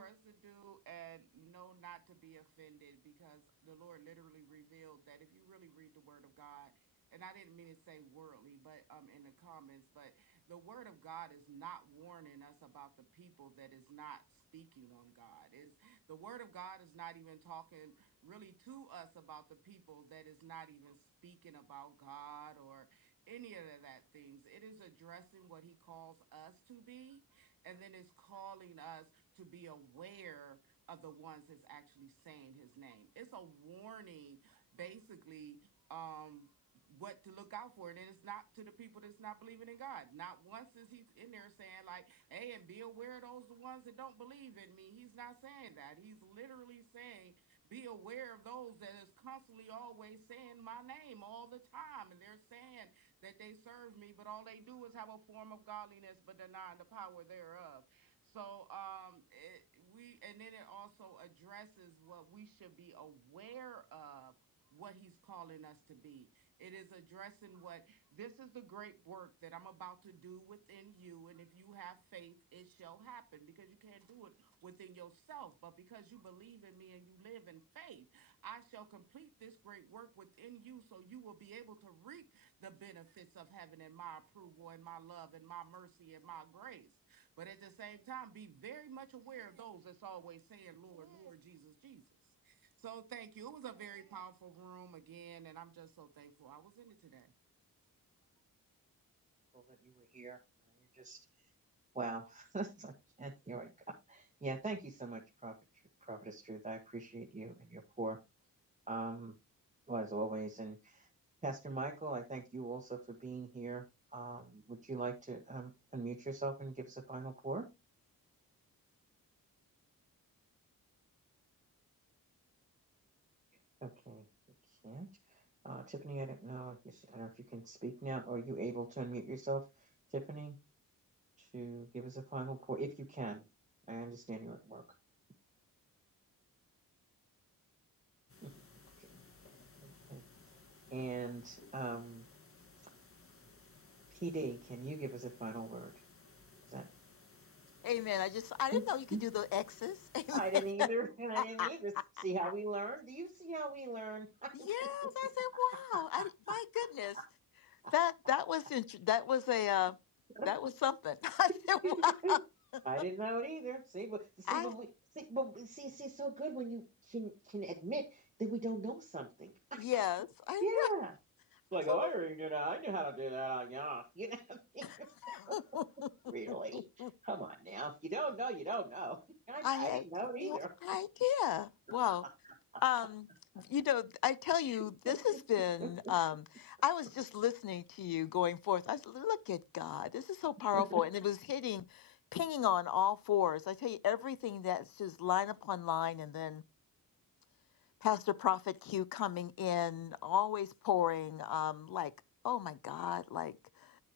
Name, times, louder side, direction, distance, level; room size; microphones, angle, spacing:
voice 1, 0.0-6.7 7.1-30.6 30.9-35.6 35.9-36.5 36.9-64.3 64.7-97.3, right 9 dB, 70° right, 1.0 m, -52 dB
voice 2, 100.0-100.4 100.9-101.2 101.9-102.9 103.2-103.7 104.1-105.5 106.0-108.2 108.9-109.3 109.9-111.1 111.4-113.8 114.1-117.6 123.8-124.2 124.7-130.5 131.4-133.4 133.9-134.8 138.4-138.5 139.0-139.1 140.1-140.2 140.9-142.2 144.1-145.9 146.7-146.9 148.7-148.8 149.1-149.2 150.3-154.9 156.5-156.9 157.8-157.9 160.3-160.5 161.8-161.9 162.2-162.4 162.8-164.9 165.1-169.8 170.6-171.1 171.7-174.9 175.5-175.6 176.3-179.2 179.5-180.7 182.4-182.5 185.0-185.2 185.8-185.9 190.7-191.0, right 2 dB, 20° right, 1.4 m, -40 dB
sound 1, 138.3-150.7, left 3 dB, 35° left, 1.6 m, -60 dB
voice 3, 147.8-150.4 150.8-150.9 151.4-151.7 154.7-157.2 157.9-160.0 160.5-162.4 164.5-164.7 169.8-170.9 171.9-172.1 174.8-175.0 175.2-176.1 176.5-177.1 179.6-180.0 180.4-182.2 182.8-183.3 183.6-192.0 192.3-196.6 198.0-202.1 202.4-203.6, left 11 dB, 70° left, 0.5 m, -34 dB
9.6 x 7.5 x 2.9 m
cardioid pair, 90°, 36 cm